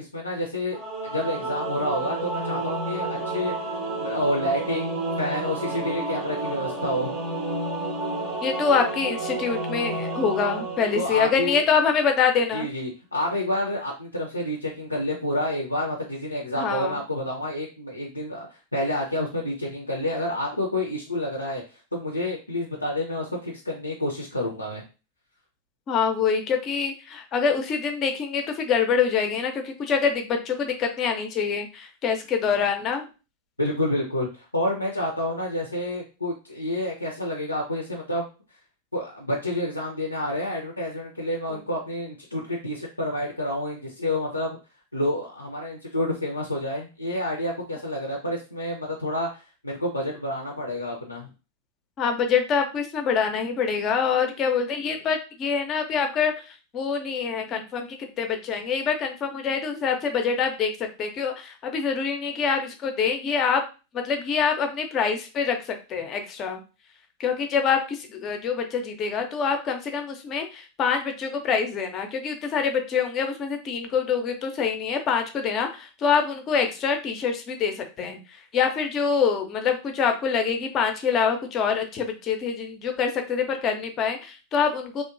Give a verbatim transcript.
इसमें ना जैसे जब एग्जाम हो रहा होगा तो मैं चाहता हूँ कि अच्छे लाइटिंग, फैन और सीसीटीवी कैमरा की व्यवस्था हो। ये तो आपके इंस्टीट्यूट में होगा पहले तो से, आप अगर भी, नहीं है तो आप हमें बता देना। जी जी, आप एक बार अपनी तरफ से रीचेकिंग कर ले पूरा एक बार, मतलब जिस दिन एग्जाम होगा मैं हाँ। आपको बताऊंगा, एक एक दिन पहले आके आप उसमें रीचेकिंग कर ले। अगर आपको कोई इशू लग रहा है तो मुझे प्लीज बता दे, मैं उसको फिक्स करने की कोशिश करूंगा मैं। हाँ वही, क्योंकि अगर उसी दिन देखेंगे तो फिर गड़बड़ हो जाएगी ना, क्योंकि कुछ अगर दिक, बच्चों को दिक्कत नहीं आनी चाहिए टेस्ट के दौरान ना। बिल्कुल बिल्कुल। और मैं चाहता हूँ ना जैसे कुछ ये कैसा लगेगा आपको, जैसे मतलब को- बच्चे जो एग्जाम देने आ रहे हैं एडवर्टाइजमेंट के लिए, मैं उनको अपनी इंस्टीट्यूट की टी शर्ट प्रोवाइड कराऊं जिससे वो मतलब लो हमारा इंस्टीट्यूट फेमस हो जाए। ये आइडिया आपको कैसा लग रहा है? पर इसमें मतलब थोड़ा मेरे को बजट बढ़ाना पड़ेगा अपना। हाँ बजट तो आपको इसमें बढ़ाना ही पड़ेगा, और क्या बोलते हैं ये, बट ये है ना अभी आपका वो नहीं है कंफर्म कि कितने बच्चे आएंगे। एक बार कंफर्म हो जाए तो उस हिसाब से बजट आप देख सकते हैं। क्यों, अभी जरूरी नहीं है कि आप इसको दें, ये आप मतलब ये आप अपने प्राइस पे रख सकते हैं एक्स्ट्रा। क्योंकि जब आप किसी जो बच्चा जीतेगा तो आप कम से कम उसमें पांच बच्चों को प्राइज देना, क्योंकि उतने सारे बच्चे होंगे, अब उसमें से तीन को दोगे तो सही नहीं है, पांच को देना। तो आप उनको एक्स्ट्रा टी शर्ट्स भी दे सकते हैं, या फिर जो मतलब कुछ आपको लगे कि पांच के अलावा कुछ और अच्छे बच्चे थे जिन जो कर सकते थे पर कर नहीं पाए, तो आप उनको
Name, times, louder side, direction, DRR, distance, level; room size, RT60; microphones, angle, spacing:
voice 1, 0.0-3.5 4.0-7.1 10.9-11.6 12.5-21.6 21.9-24.8 33.6-38.2 38.9-44.6 44.9-51.3, left 1 dB, 85° left, 0 dB, 0.4 m, -29 dB
Singing / Musical instrument, 0.7-12.0, right 2 dB, 30° right, 0.6 m, -31 dB
voice 2, 8.4-12.7 16.6-17.0 25.9-33.1 52.0-56.3 56.7-57.9 58.2-60.7 61.0-63.6 63.9-65.6 65.9-66.6 67.2-78.2 78.5-85.0, left 6 dB, 30° left, 5 dB, 0.5 m, -25 dB
2.9 x 2.1 x 2.4 m, 0.32 s
figure-of-eight pair, 90°, 0 cm